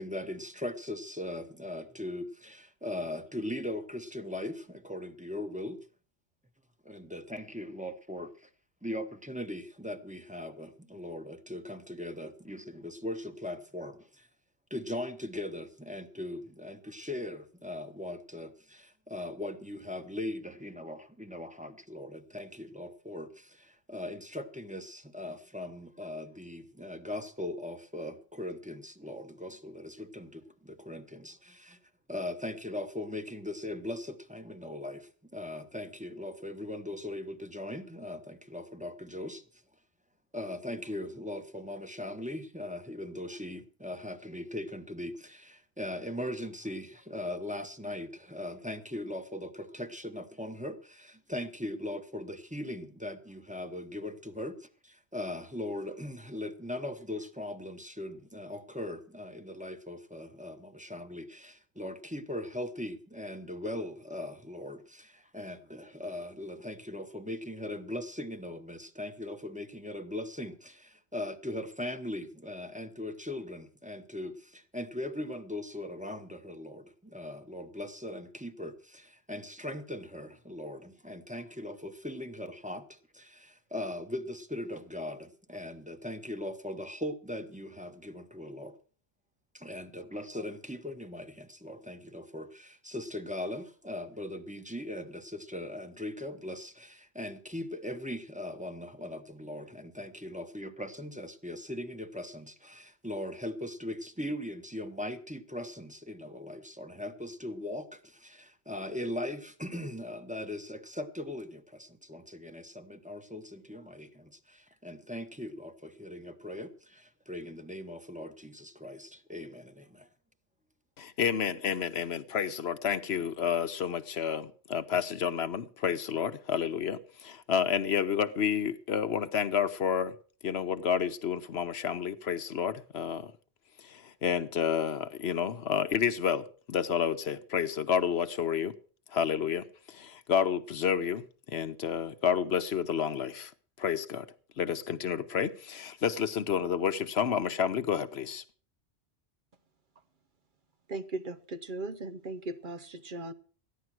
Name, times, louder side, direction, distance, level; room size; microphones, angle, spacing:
voice 1, 0.0-5.8 6.8-8.5 8.8-14.3 14.7-31.8 32.1-39.4 40.3-88.8 89.5-120.1, left 1 dB, 5° right, 1.0 m, -39 dB
voice 2, 121.0-130.1 130.4-133.3 133.8-138.7 139.1-143.5 143.8-144.3 144.6-148.4, left 8 dB, 70° left, 1.1 m, -30 dB
voice 3, 150.9-153.3, right 2 dB, 50° right, 0.9 m, -38 dB
14.5 x 10.5 x 6.1 m
omnidirectional pair, 1.1 m